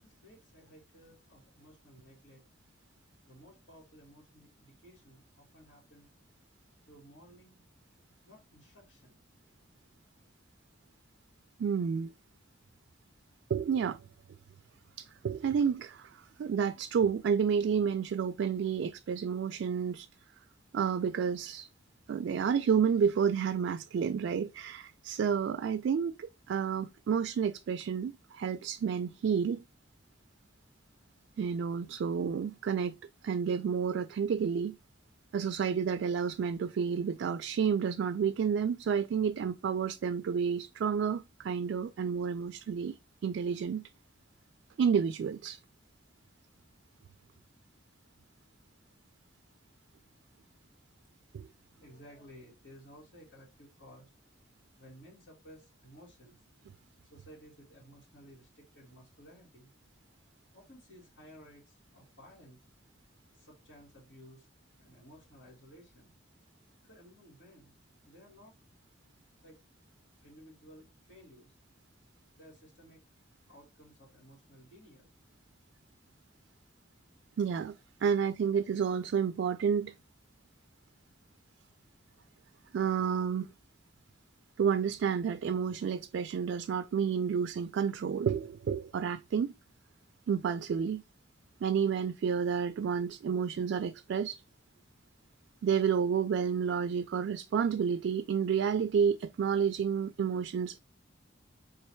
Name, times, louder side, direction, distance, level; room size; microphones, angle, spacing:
voice 1, 0.0-2.4 3.3-6.1 6.8-7.6 8.2-9.2 51.8-54.1 54.8-56.4 57.0-59.7 60.5-62.6 63.3-64.5 64.8-66.1 66.8-67.7 68.0-68.6 69.4-69.6 70.2-71.6 72.4-73.0 73.5-75.1, equal, 75° left, 2.5 m, -56 dB
voice 2, 11.6-12.1 13.5-14.1 15.0-20.1 20.7-21.7 22.1-29.6 31.4-33.0 33.2-34.8 35.3-43.0 43.2-43.9 44.8-45.6 51.3-51.5 77.4-77.7 78.0-79.9 82.7-83.5 84.6-89.5 90.3-91.0 91.6-94.4 95.6-100.8, right 7 dB, 70° right, 0.3 m, -30 dB
4.7 x 3.2 x 3.1 m
head